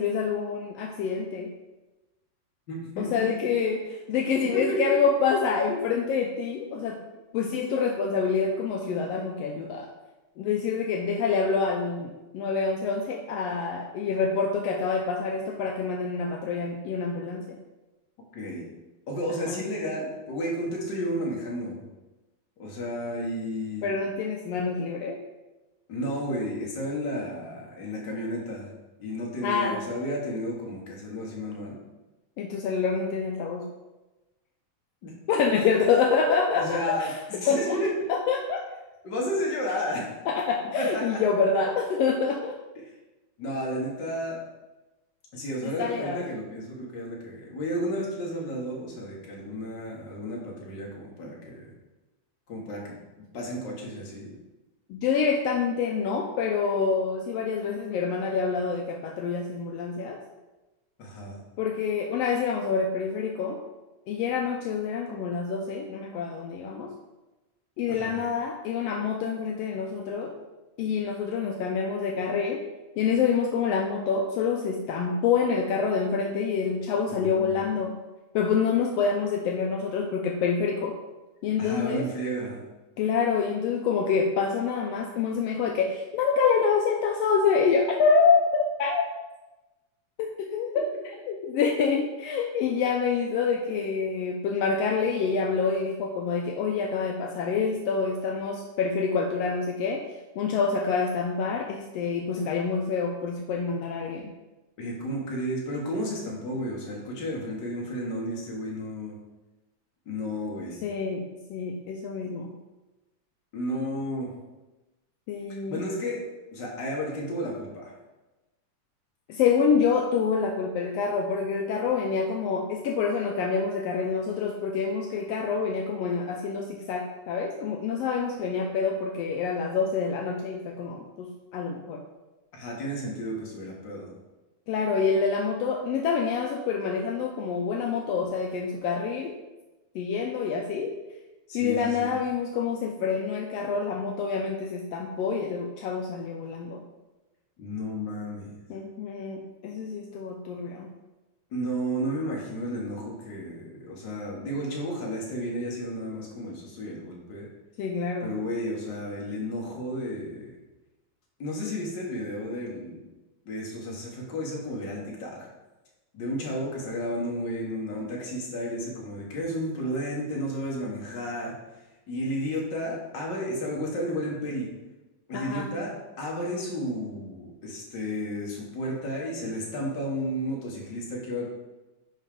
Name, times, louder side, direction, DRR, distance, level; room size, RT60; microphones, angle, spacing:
voice 1, 0.0-1.5 3.0-7.0 7.3-9.9 10.4-17.6 19.5-19.6 23.8-25.2 29.4-29.8 32.4-33.6 35.3-37.1 37.5-37.6 38.1-38.6 40.3-42.6 45.6-46.2 54.9-60.2 61.6-63.6 64.1-66.9 67.8-70.3 70.8-72.6 73.0-78.0 78.3-80.9 81.4-82.1 83.0-89.0 90.2-90.8 91.3-100.0 100.4-104.3 110.8-111.2 111.5-112.5 115.3-115.8 119.3-131.3 131.5-132.0 134.7-139.3 139.9-140.9 141.5-146.8 148.7-150.9 157.8-158.4 175.3-175.7, left 5 dB, 80° left, 1 dB, 1.4 m, -27 dB
voice 2, 2.7-3.3 4.5-4.9 18.3-18.7 19.1-21.8 22.6-23.9 25.9-28.7 29.0-31.8 35.0-35.1 36.5-38.1 39.0-40.1 40.8-41.2 43.4-44.4 45.3-51.7 52.5-53.0 53.3-54.3 61.0-61.4 67.9-68.2 77.1-77.6 81.6-82.6 104.8-109.1 110.0-110.9 113.5-114.3 115.7-116.2 116.5-117.9 132.5-134.1 141.5-142.2 147.6-148.5 151.5-157.5 158.2-160.5 161.4-163.0 163.4-165.5 166.1-171.5 172.1-174.7 175.3-181.5, equal, 45° left, -2 dB, 1.7 m, -32 dB
9.9 x 4.0 x 3.6 m, 1.1 s
omnidirectional pair, 3.4 m